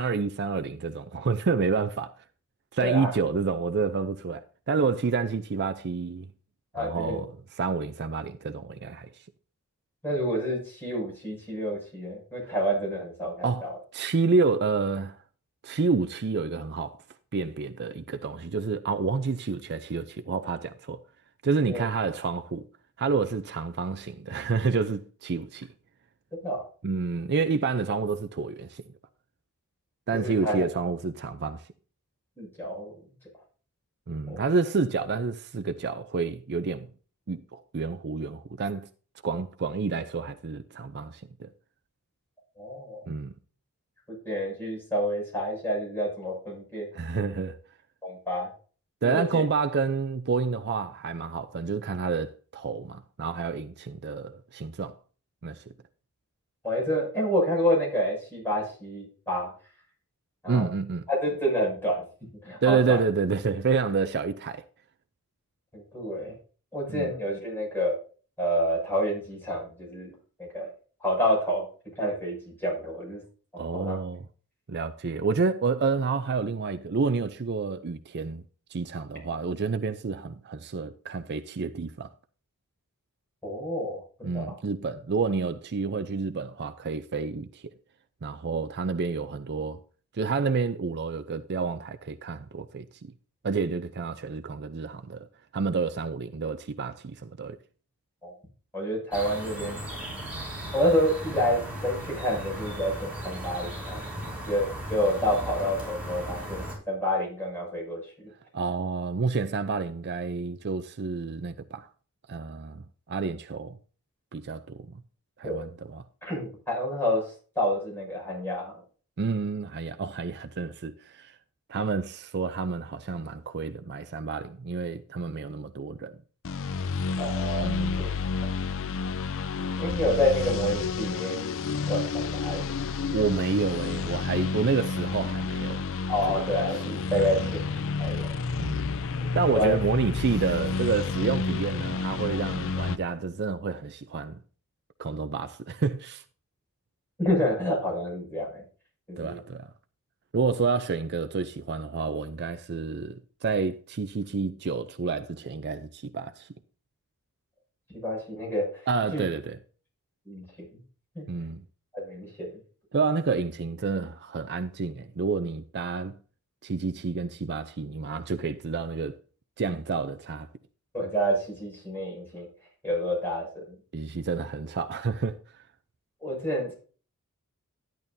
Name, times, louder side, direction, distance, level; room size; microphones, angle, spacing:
voice 1, 0.0-2.1 2.7-6.3 6.7-7.3 7.6-9.1 13.4-15.2 15.6-17.0 17.3-21.0 21.4-22.6 23.0-25.7 26.8-28.8 30.1-31.6 34.1-36.9 37.3-38.9 39.2-41.5 43.1-43.3 46.9-47.6 49.0-54.9 55.4-55.6 60.5-61.0 62.6-64.6 66.9-67.1 73.6-74.3 74.7-78.4 78.7-82.1 84.2-87.6 88.2-89.8 90.1-92.9 93.4-95.3 95.5-97.6 108.5-111.9 112.3-112.8 113.1-113.8 114.3-114.8 115.4-116.0 119.2-121.3 121.7-126.1 127.6-128.0 133.1-135.8 136.3-136.6 137.2-137.5 138.6-138.8 139.3-144.4 145.0-146.2 149.2-149.7 150.3-156.5 158.9-159.6 161.3-161.6 162.9-166.2 166.6-169.2 169.6-170.5 173.9-175.4, right 4 dB, 50° right, 0.5 m, -29 dB
voice 2, 2.8-3.1 6.7-7.2 10.0-13.7 21.7-21.8 26.4-26.6 30.1-30.6 32.4-32.9 34.3-34.4 42.6-43.1 44.2-46.9 48.0-48.5 49.0-49.4 56.6-59.5 60.4-60.7 61.1-62.0 62.4-63.0 65.7-66.3 66.7-68.0 68.4-70.1 70.4-70.7 71.0-71.6 72.0-73.2 73.5-74.0 83.4-84.6 98.2-98.3 98.7-99.8 100.7-104.0 104.5-108.3 115.4-115.6 116.2-118.8 127.2-128.1 129.6-131.4 131.9-132.6 136.1-138.3 139.5-139.8 147.2-148.6 149.1-149.4 157.9-158.8 159.1-159.2 160.3-160.7 161.1-161.3 161.9-162.5 170.9-172.5 172.8-173.6 176.2-176.7, equal, 10° left, 6.7 m, -28 dB
sound 1, 99.1-106.7, equal, 5° right, 6.2 m, -37 dB
sound 2, 126.4-143.0, left 4 dB, 60° left, 0.5 m, -30 dB
13.0 x 10.5 x 2.7 m
head